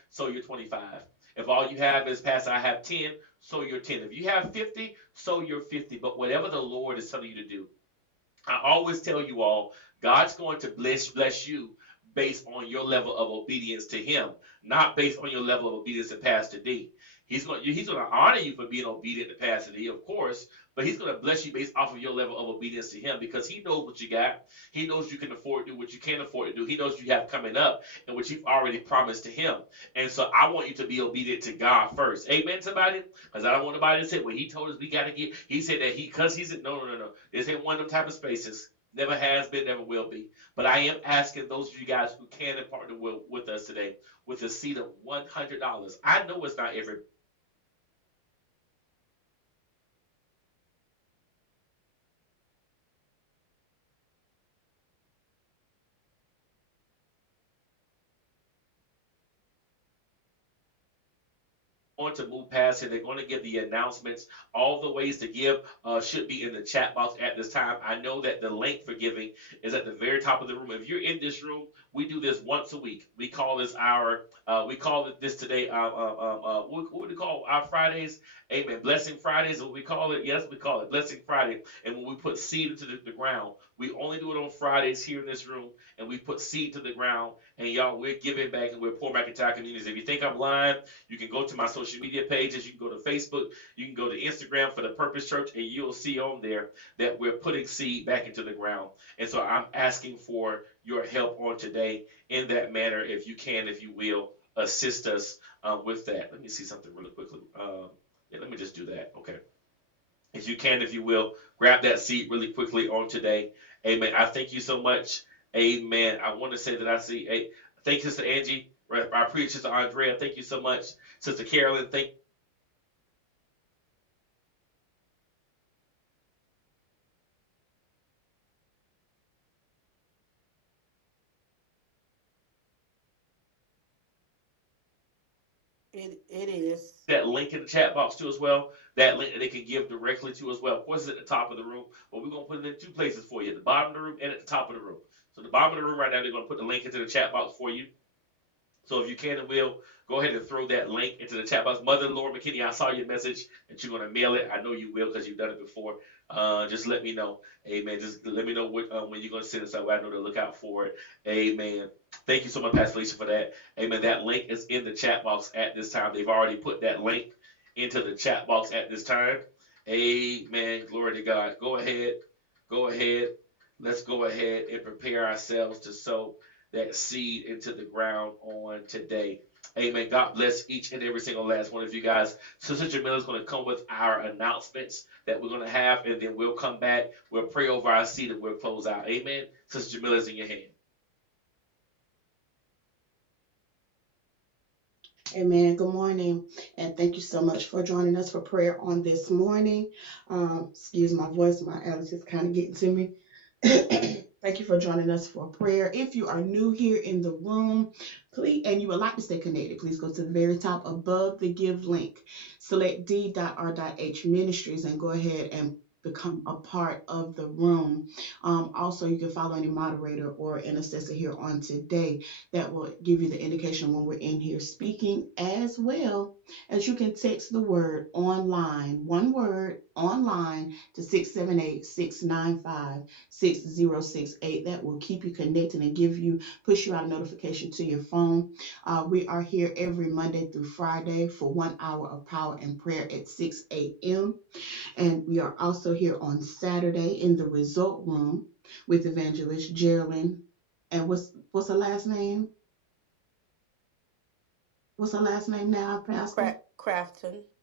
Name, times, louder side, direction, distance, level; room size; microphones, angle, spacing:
voice 1, 0.1-1.0 1.4-3.1 3.4-4.9 5.2-7.6 8.5-11.7 12.2-38.6 38.9-42.1 42.4-43.9 44.4-47.0 62.0-71.6 71.9-74.1 74.5-83.5 83.8-87.3 87.6-100.6 100.8-102.0 102.3-104.2 104.6-107.9 108.3-109.4 110.3-115.2 115.5-118.6 118.9-122.0 137.1-141.8 142.1-144.9 145.4-147.8 148.9-153.4 153.8-161.8 162.3-167.2 167.8-169.4 169.9-172.1 172.7-173.3 173.8-176.3 176.7-179.3 179.8-185.0 185.3-187.0 187.3-189.4 189.7-190.6, equal, 25° right, 0.7 m, -29 dB
voice 2, 135.9-136.9 256.4-257.4, right 8 dB, 90° right, 1.5 m, -32 dB
voice 3, 195.3-215.7 216.0-250.4 250.9-251.3 251.5-252.5 255.0-256.5, right 5 dB, 70° right, 1.1 m, -28 dB
4.0 x 3.0 x 2.4 m
omnidirectional pair, 2.4 m